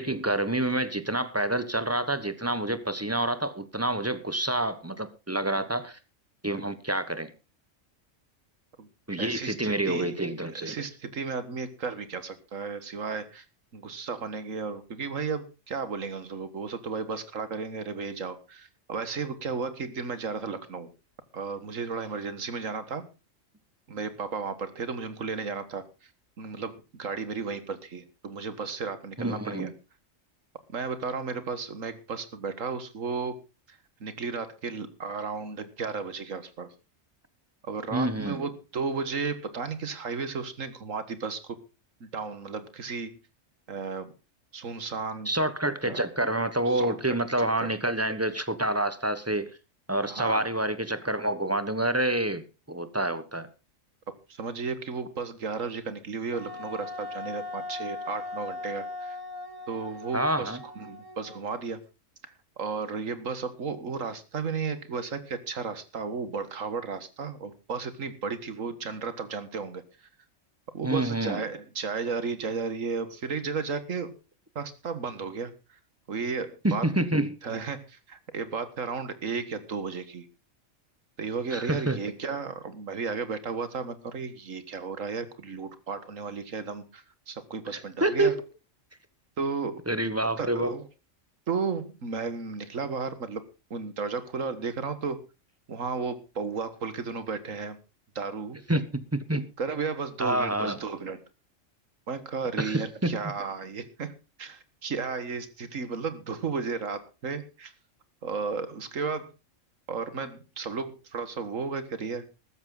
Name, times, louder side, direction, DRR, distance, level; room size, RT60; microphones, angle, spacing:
voice 1, 0.0-6.0 6.4-7.3 9.1-10.8 29.2-29.6 37.9-38.4 45.2-49.5 49.9-53.5 60.1-60.6 70.8-71.4 76.6-77.3 81.5-82.0 87.7-88.4 89.9-90.7 98.7-99.5 100.2-100.8 102.6-103.2, right 1 dB, 10° right, 13 dB, 1.1 m, -28 dB
voice 2, 9.2-10.2 10.5-13.5 13.7-20.9 21.3-23.1 23.9-25.9 26.4-29.7 30.7-33.4 33.7-36.7 37.6-41.6 42.0-43.2 43.7-44.1 44.5-45.3 45.9-46.0 46.7-47.7 50.0-50.5 54.3-59.2 59.7-61.8 62.6-69.8 70.7-74.1 74.6-75.5 76.1-76.8 77.1-80.3 81.2-88.3 89.4-89.8 90.4-90.8 91.5-93.4 93.7-95.2 95.7-97.8 98.2-98.6 99.6-101.2 102.1-104.1 104.4-107.7 108.2-109.3 109.9-112.3, right 5 dB, 80° right, 12 dB, 1.9 m, -34 dB
Wind instrument woodwind instrument, 56.3-61.8, left 2 dB, 30° right, 1.3 m, -39 dB
14.5 x 13.5 x 3.9 m, 0.30 s
omnidirectional pair, 1.3 m